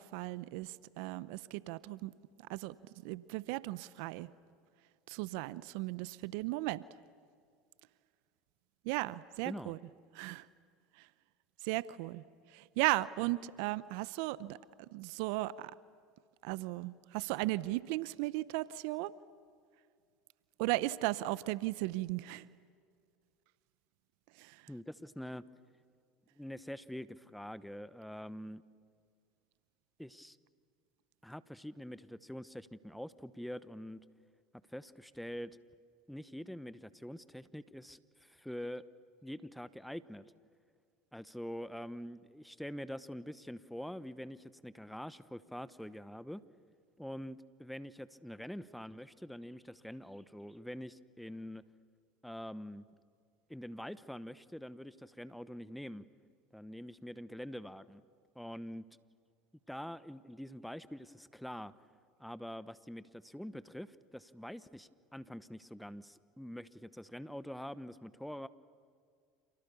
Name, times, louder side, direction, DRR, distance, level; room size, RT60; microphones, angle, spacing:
voice 1, 0.0-2.1 2.5-2.7 3.0-4.3 5.1-6.8 8.8-9.8 10.2-10.4 11.6-12.2 12.5-14.6 14.9-15.7 16.4-19.1 20.6-22.4 24.4-24.6, right 19 dB, 70° right, 18 dB, 0.7 m, -36 dB
voice 2, 24.7-25.4 26.4-28.6 30.0-30.4 31.2-34.0 34.7-35.5 36.1-38.8 39.2-40.3 41.1-46.4 47.0-51.6 52.2-52.9 53.5-56.0 56.5-58.0 58.3-58.8 59.7-61.7 62.2-68.5, equal, ahead, 14 dB, 1.1 m, -45 dB
30.0 x 28.0 x 7.0 m, 2.1 s
hypercardioid pair, 80°, 0 cm